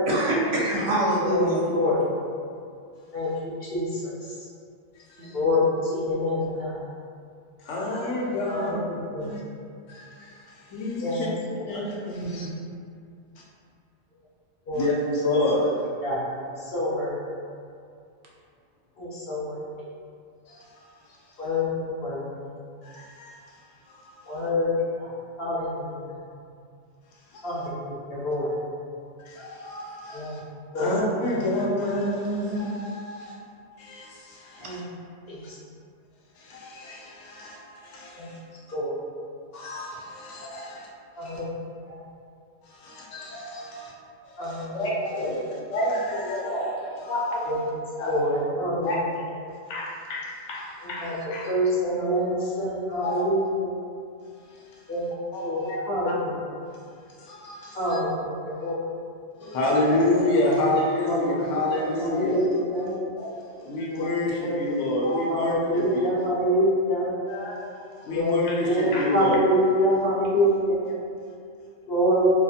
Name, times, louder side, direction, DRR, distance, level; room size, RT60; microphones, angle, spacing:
voice 1, 0.1-1.7 5.2-5.6 34.6-34.7, right 1 dB, 70° right, -4 dB, 0.8 m, -25 dB
voice 2, 1.2-2.0 3.1-4.1 5.3-5.7 5.9-6.8 8.5-9.3 11.0-11.3 11.7-11.8 14.7-14.8 15.3-15.4 16.0-16.2 16.6-17.2 19.0-19.6 21.4-22.3 24.3-24.7 25.0-25.1 25.4-26.2 27.4-28.5 30.1-30.4 30.7-30.9 34.6-34.9 35.3-35.4 38.2-38.3 38.7-38.9 41.2-41.5 41.9-42.0 44.4-44.7 47.5-47.6 48.1-49.1 51.0-51.1 51.5-53.7 54.9-55.0 55.4-56.3 57.7-58.8 61.1-61.2 61.8-62.9 64.0-64.1 64.4-64.6 65.3-67.1 68.1-68.4 68.7-70.8 71.9-72.2, equal, 55° left, -8 dB, 0.9 m, -26 dB
voice 3, 7.6-8.7 9.2-9.4 9.9-11.3 11.7-12.5 14.7-15.0 15.2-15.7 20.5-20.6 22.8-23.4 23.9-24.4 27.3-27.7 29.3-30.4 30.7-33.3 33.8-34.8 36.4-38.4 39.5-40.9 41.2-41.4 42.6-43.9 44.3-48.2 48.8-49.0 49.7-51.5 53.0-53.2 55.1-56.2 57.2-58.0 59.4-62.5 62.7-62.8 63.2-66.3 67.3-67.8 68.0-69.4, left 1 dB, 85° left, -4 dB, 0.9 m, -29 dB
2.6 x 2.4 x 2.4 m, 2.4 s
omnidirectional pair, 1.2 m